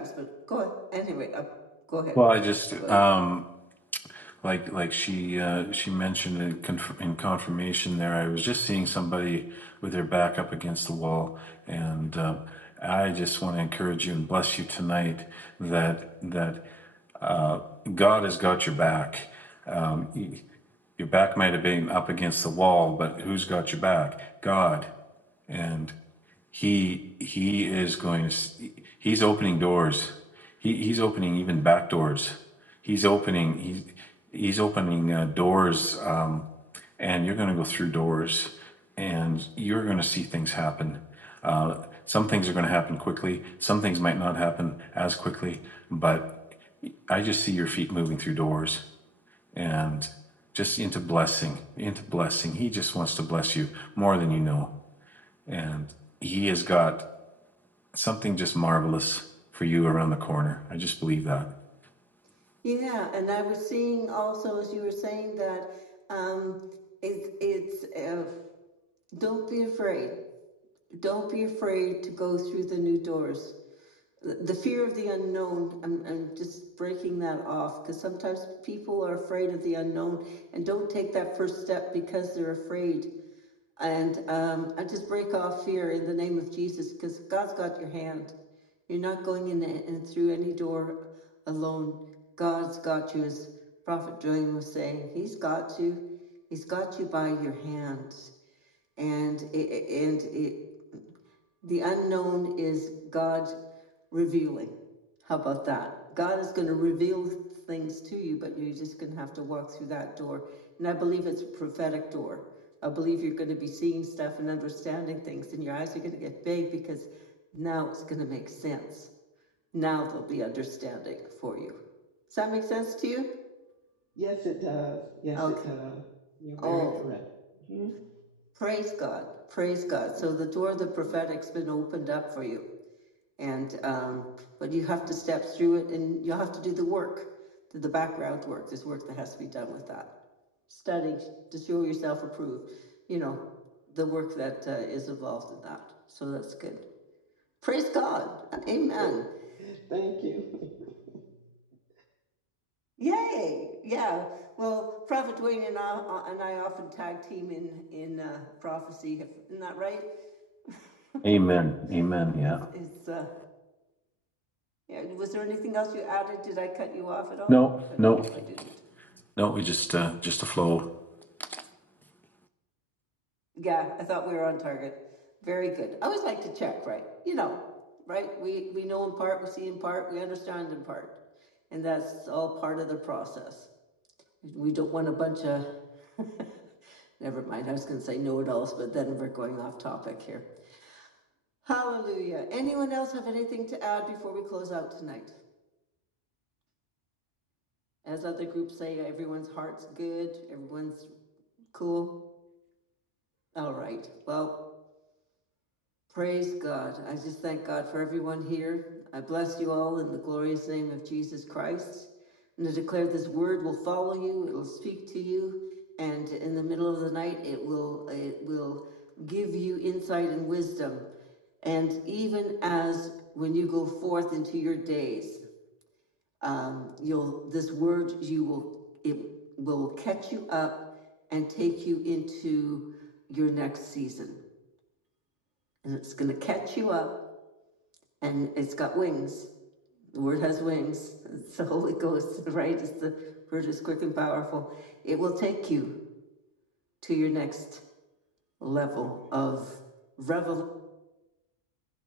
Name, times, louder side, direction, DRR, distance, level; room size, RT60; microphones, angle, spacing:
voice 1, 0.0-1.4 1.9-2.2 2.8-3.0 62.6-65.6 66.1-66.6 67.0-68.3 69.1-70.2 70.9-73.5 74.2-83.0 83.8-88.2 88.9-90.9 91.5-92.0 92.4-93.5 93.9-96.0 96.5-98.3 99.0-100.5 101.6-103.6 104.1-104.7 105.2-105.9 106.2-107.3 107.7-110.4 110.8-112.4 112.8-117.0 117.5-119.1 119.7-121.8 122.3-123.3 125.3-125.5 126.6-126.9 128.6-129.2 129.5-132.6 133.4-134.2 134.6-137.2 137.7-140.0 140.7-143.4 143.9-145.8 146.1-146.8 147.6-148.4 148.7-149.2 153.0-154.3 154.6-160.0 160.6-161.2 162.4-163.3 164.9-167.5 168.5-168.7 173.6-174.9 175.4-177.6 178.1-181.1 181.7-183.7 184.4-185.7 186.2-186.5 186.8-190.4 190.7-191.1 191.7-195.2 198.0-200.9 201.7-202.1 203.6-204.0 204.3-204.5 206.1-212.1 212.6-215.6 216.0-218.8 219.2-221.0 221.6-225.3 226.4-228.6 229.0-229.3 229.6-230.7 231.3-232.8 233.3-234.4 235.8-237.1 238.2-239.5 240.1-245.9 247.0-247.8 248.6-249.8 250.2-250.6, right 1 dB, 80° right, 3 dB, 2.4 m, -31 dB
voice 2, 2.2-3.4 4.1-16.9 17.2-20.4 21.0-24.9 25.5-25.9 26.5-32.4 32.8-36.5 36.7-38.7 39.0-41.8 42.1-46.2 47.1-48.8 49.6-50.1 50.5-54.7 55.5-55.9 56.2-57.0 57.9-59.2 59.5-61.5 161.2-162.7 167.5-167.7 168.0-168.3 168.6-168.7 169.4-170.9 171.4-171.6, right 1 dB, ahead, 9 dB, 0.5 m, -27 dB
voice 3, 124.2-125.9 126.4-127.2 127.7-128.0 130.8-131.2 148.8-149.1 149.6-151.2, right 3 dB, 60° right, 2 dB, 1.5 m, -34 dB
21.5 x 15.0 x 3.8 m, 1.0 s
omnidirectional pair, 1.2 m